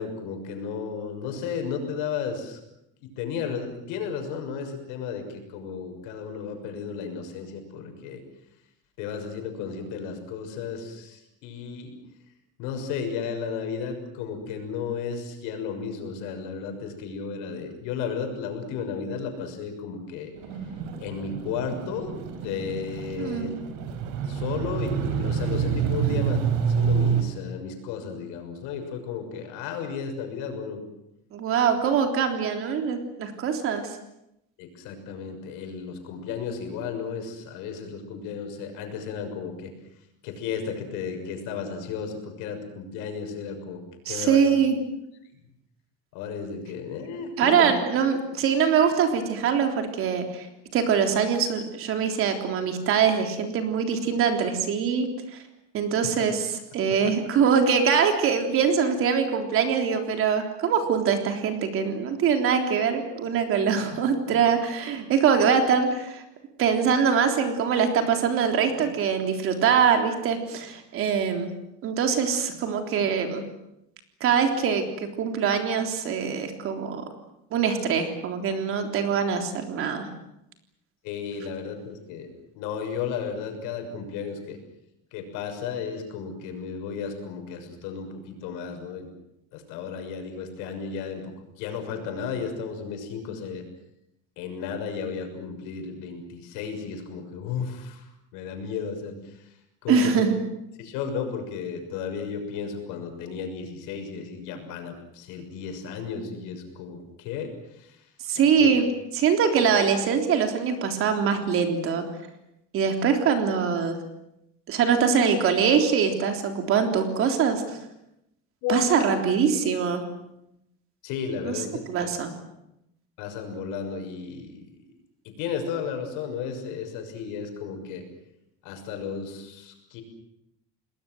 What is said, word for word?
como que no, no sé, no te dabas, y tenía, ra- tiene razón, ¿no? Ese tema de que como cada uno va perdiendo la inocencia porque te vas haciendo consciente de las cosas y no sé, ya la Navidad como que no es ya lo mismo, o sea, la verdad es que yo era de, yo la verdad la última Navidad la pasé como que en mi cuarto, de Mm, solo, y, o sea, lo sentí como un día más haciendo mis, eh, mis cosas, digamos, ¿no? Y fue como que, ah, hoy día es Navidad, bueno, wow, cómo cambian, ¿no? la- Las cosas. exactamente, el- los cumpleaños igual, ¿no? Es, a veces los cumpleaños eh, antes eran como que, que fiesta, que, te, que estabas ansioso porque era tu cumpleaños, era como, que, ¿qué me vas a hacer? Sí. Ahora es de que, eh, más o Ahora, menos. no, sí, no me gusta festejarlos porque, viste, con los años u- yo me hice como amistades de gente muy distinta entre sí. Entonces, eh, como que cada vez que pienso en festejar mi cumpleaños digo, pero ¿cómo junto a esta gente que no tiene nada que ver una con la otra? Es como que voy a estar pensando más en cómo la está pasando el resto que en disfrutar, ¿viste? Em, entonces, como que cada vez que, que cumplo años eh, es como un estrés, como que no tengo ganas de hacer nada. Y la verdad es que, no, yo la verdad cada cumpleaños que, que pasa es como que me voy as- como que asustando un poquito más, ¿no? Y hasta ahora ya digo, este año ya de un poco, ya no falta nada, ya estamos en mes cinco, o sea, en nada ya voy a cumplir veintiséis y es como que, uff, me da miedo, o sea, como que tengo ese shock, ¿no? Porque todavía yo pienso cuando tenía dieciséis y decir, ya van a ser diez años y es como, ¿qué? Eh, Sí, siento que la adolescencia los años pasaban más lento y después cuando ya no estás en el colegio y estás ocupado en tus cosas, pasa rapidísimo. sí, la No verdad sé es qué que pasó. pasan volando y, y tienes toda la razón, ¿no? Es, es así, es como que hasta los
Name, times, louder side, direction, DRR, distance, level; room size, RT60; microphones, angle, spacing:
voice 1, 0.0-2.6 3.0-8.2 9.0-11.9 12.6-20.3 21.0-23.5 24.3-26.4 26.8-30.8 34.6-39.7 40.2-44.5 46.1-47.7 81.0-82.3 82.5-84.6 85.1-89.1 89.5-93.7 94.4-98.1 98.3-99.5 99.8-100.1 100.8-107.5 107.8-108.0 108.6-108.7 118.6-119.0 121.0-122.1 123.2-124.8 125.2-128.0 128.6-130.0, left 6 dB, 80° left, 5 dB, 6.5 m, -34 dB
sound 1, 20.4-27.2, right 7 dB, 80° right, 4.3 m, -27 dB
voice 2, 23.2-23.6 26.1-26.2 31.3-33.9 44.1-44.8 47.4-50.5 50.7-55.4 55.7-66.2 66.6-71.5 71.8-73.5 74.2-77.0 77.5-80.1 99.9-100.4 108.3-108.8 109.1-112.0 112.7-114.0 114.7-117.8 118.7-120.0 121.4-122.3, right 6 dB, 45° right, 5 dB, 3.6 m, -23 dB
28.5 x 20.0 x 7.9 m, 0.83 s
cardioid pair, 180°, 31 cm